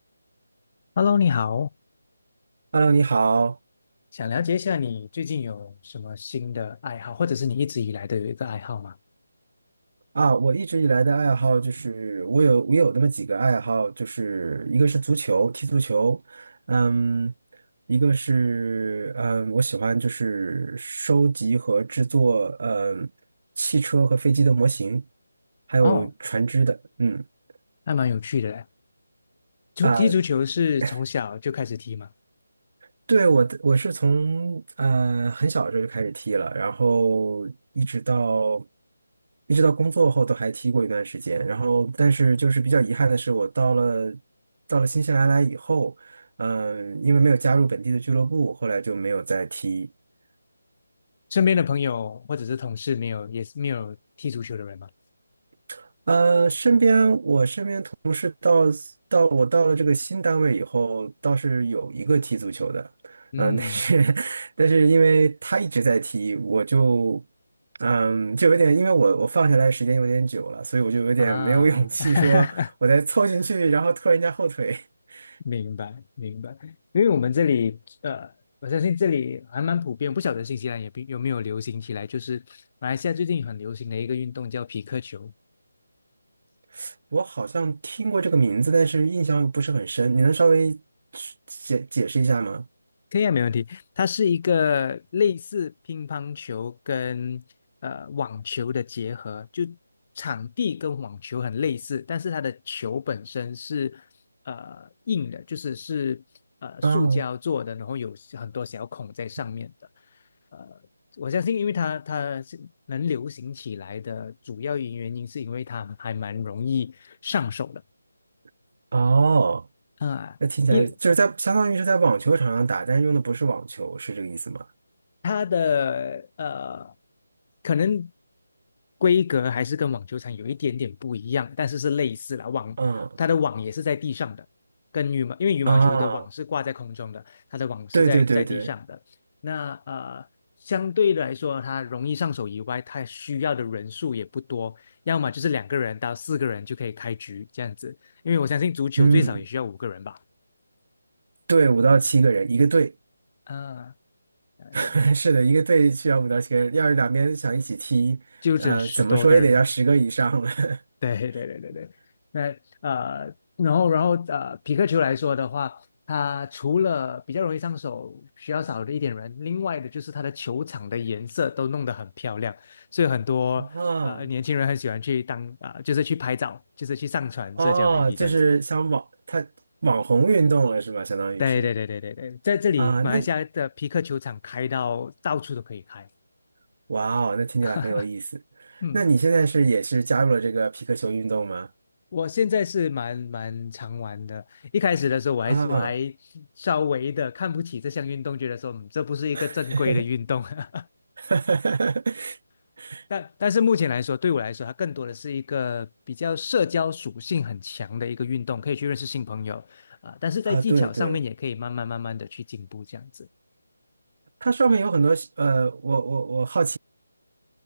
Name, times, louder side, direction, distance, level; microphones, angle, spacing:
voice 1, 1.0-1.7 4.1-8.9 25.8-26.1 27.9-28.6 29.8-32.1 51.3-54.9 63.3-63.8 71.2-72.7 75.4-78.3 78.6-85.3 93.1-97.4 97.8-99.8 100.2-104.0 104.5-106.2 106.6-109.7 110.5-110.8 111.2-117.8 120.0-120.4 120.7-120.9 125.2-126.9 127.6-128.1 129.0-132.8 133.2-134.5 134.9-139.0 139.4-140.3 140.6-144.8 145.1-148.0 148.2-150.2 153.5-153.9 154.6-154.9 158.4-159.5 161.0-161.9 162.3-173.8 174.0-178.5 181.4-186.1 187.6-188.0 188.8-189.1 192.1-200.9 203.1-213.3, left 7 dB, 35° left, 3.8 m, -27 dB
voice 2, 2.7-3.6 10.1-17.3 17.9-23.1 23.6-25.0 25.7-27.2 29.8-30.1 30.8-30.9 33.1-38.7 39.5-44.2 44.7-49.9 55.7-67.2 67.8-72.5 72.8-74.8 75.1-75.4 86.7-90.8 91.1-92.7 106.8-107.2 118.9-119.7 120.4-124.7 132.8-133.2 135.7-136.3 137.9-138.7 149.0-149.4 151.5-152.9 154.7-158.2 158.6-160.8 173.6-174.3 177.6-179.5 179.8-181.7 182.8-183.3 186.9-188.2 188.7-191.7 195.5-195.9 199.3-200.0 201.2-202.4 202.8-203.0 210.5-211.2 214.4-216.8, right 4 dB, 45° right, 3.8 m, -21 dB
figure-of-eight pair, 155°, 0 cm